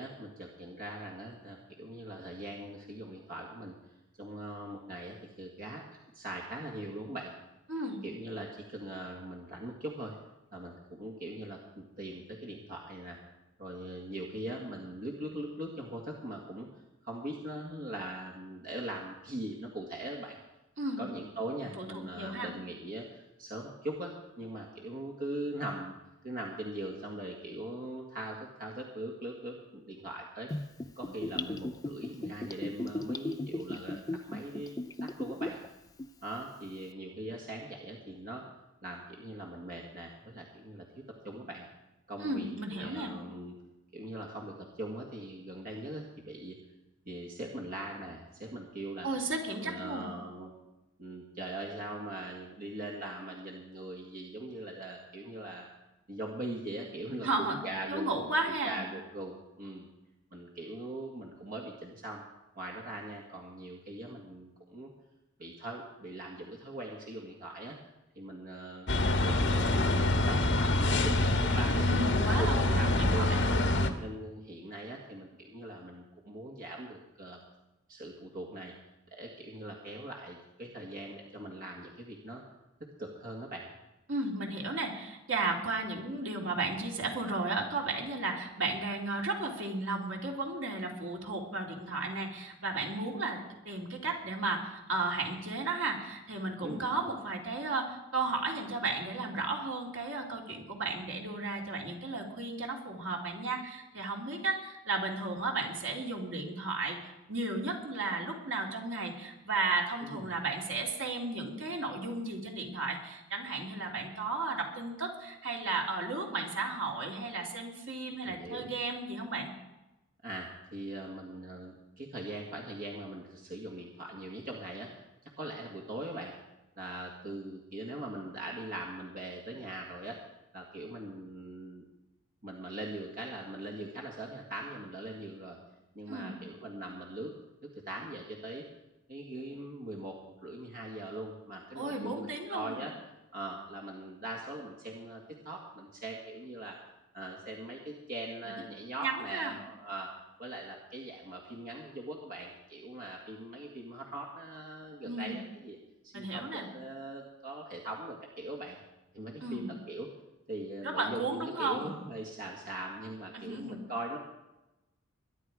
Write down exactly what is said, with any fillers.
Á, mình chợt nhận ra rằng á, là, kiểu như là, thời gian sử dụng điện thoại của mình trong, ơ, một ngày á thì kh gá xài khá là nhiều luôn á bạn. Ừm. Kiểu như là, chỉ cần, ờ, mình rảnh một chút thôi là mình cũng, kiểu như là, ừm, tìm tới cái điện thoại nè, rồi, ờ, nhiều khi á mình lướt, lướt, lướt, lướt trong vô thức mà cũng không biết nó là để làm cái gì nó cụ thể á bạn. Có Ừm, những tối nha, phụ thuộc mình, nhiều ờ, ha. định nghỉ á sớm một chút á, nhưng mà, kiểu, cứ nằm cứ nằm trên giường xong rồi, kiểu, thao thức, thao thức lướt, lướt, lướt điện thoại tới có khi là mười một rưỡi, mười hai giờ đêm, ơ, mới, kiểu là, tắt máy tắt luôn á bạn. Đó, thì nhiều khi á sáng dậy á thì nó làm, kiểu như là, mình mệt nè, với lại, kiểu như là, thiếu tập trung á bạn. Công Ừm, việc mình thì, hiểu nè. ờ, kiểu như là, không được tập trung á thì gần đây nhất á thì bị thì sếp mình la nè, sếp mình kêu là Ôi, sếp khiển trách luôn. "Ờ, ừm, trời ơi, sao mà đi lên làm mà nhìn người gì giống như là là, kiểu như là, zombie vậy á", kiểu như là, Ờ, cụm gà thiếu ngủ gù quá gục ha. gà gục gù. Ừm, mình, kiểu, mình cũng mới bị chỉnh xong. Ngoài đó ra nha, còn nhiều khi á mình cũng bị thói bị lạm dụng cái thói quen sử dụng điện thoại á, thì mình, ờ, có khi là tầm khoảng hai mươi phút đến ba mươi phút là mình Quá luôn lâu. nằm điện thoại. Nên hiện nay á thì mình, kiểu như là, mình cũng muốn giảm được, ờ, sự phụ thuộc này để, kiểu như là, kéo lại cái thời gian để cho mình làm những cái việc nó tích cực hơn á bạn. Ừm, mình hiểu nè. Chà, qua những điều mà bạn chia sẻ vừa rồi á, có vẻ như là bạn đang, ờ, rất là phiền lòng về cái vấn đề là phụ thuộc vào điện thoại nè, và bạn muốn là tìm cái cách để mà, ờ, hạn chế nó ha. Thì mình cũng Ừm. có một vài cái, ơ, câu hỏi dành cho bạn để làm rõ hơn cái, ơ, câu chuyện của bạn để đưa ra cho bạn những cái lời khuyên cho nó phù hợp bạn nha. Thì hổng biết á là bình thường á bạn sẽ dùng điện thoại nhiều nhất là lúc nào trong ngày? Và thông thường Ừm. là bạn sẽ xem những cái nội dung gì trên điện thoại? Chẳng hạn như là bạn có đọc tin tức hay là, ờ, lướt mạng xã hội hay là xem phim hay Mình là chơi hiểu. game gì hông bạn? À, thì, ờ, mình, ờ cái thời gian khoảng thời gian mà mình s sử dụng điện thoại nhiều nhất trong ngày á, chắc có lẽ là buổi tối á bạn. Là từ kiểu, nếu mà mình đã đi làm mình về tới nhà rồi á, là, kiểu, mình mình mà lên giường cái là mình lên giường khá là sớm nha, tám giờ mình đã lên giường rồi. Nhưng mà, Ừm. kiểu, mình nằm mình lướt, lướt từ tám giờ cho tới tới cái mười một rưỡi, mười hai giờ luôn. Mà cái nội Ôi, dung bốn mình tiếng coi luôn! á, ờ, là mình đa số là mình xem, ơ, TikTok, mình xem, kiểu như là, ờ, xem mấy cái trend, Những ơ, cái nhảy nhót ngắn nè, ha. hoặc ờ, với lại là cái dạng mà phim ngắn của Trung Quốc á bạn. Kiểu mà phim mấy cái phim hot hot á gần đây á, Ừm, cái gì mình "Xuyên hiểu không nè. được, ơ, có hệ thống" đồ các kiểu á bạn. Thì mấy cái phim đó, Ừm. kiểu, thì, ờ, Rất nội là dung cuốn, thì nó, đúng kiểu, hông? hơi xàm xàm nhưng mà, kiểu, mình coi nó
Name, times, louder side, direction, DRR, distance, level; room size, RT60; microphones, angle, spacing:
voice 1, 0.0-5.9 6.1-7.3 8.0-10.2 10.5-13.2 13.6-20.4 21.0-25.9 26.2-30.5 31.0-35.6 36.2-38.4 38.8-40.8 41.2-41.6 42.1-43.5 43.9-46.6 47.1-49.1 49.6-50.5 51.0-55.7 56.1-59.9 60.3-62.2 62.6-64.9 65.4-67.8 68.1-73.3 74.0-77.4 77.9-78.7 79.1-82.4 83.0-83.7 96.6-97.1 110.0-110.3 118.2-118.7 120.2-124.9 125.4-126.3 126.8-130.2 130.5-131.8 132.4-135.6 136.0-137.3 137.7-138.6 139.1-142.9 143.3-146.8 147.1-150.1 150.4-155.8 156.0-158.8 159.1-160.1 160.5-164.2, right 1 dB, 45° right, -1 dB, 1.8 m, -41 dB
voice 2, 7.7-8.0 20.8-21.0 21.8-22.5 42.2-43.1 49.0-50.1 57.2-57.6 57.9-58.8 71.7-73.7 84.1-119.5 136.1-136.3 141.7-142.8 148.5-148.6 149.0-149.6 155.0-155.4 156.1-156.7 159.4-159.7 160.8-161.9 163.3-163.8, right 3 dB, 70° right, 0 dB, 3.1 m, -34 dB
Gurgling / Bathtub (filling or washing), 30.5-35.7 36.0-36.1, left 2 dB, 20° left, 0.5 m, -36 dB
sound 1, 68.9-73.9, left 1 dB, 65° left, 1.6 m, -26 dB
22.5 x 10.5 x 4.9 m, 0.99 s
head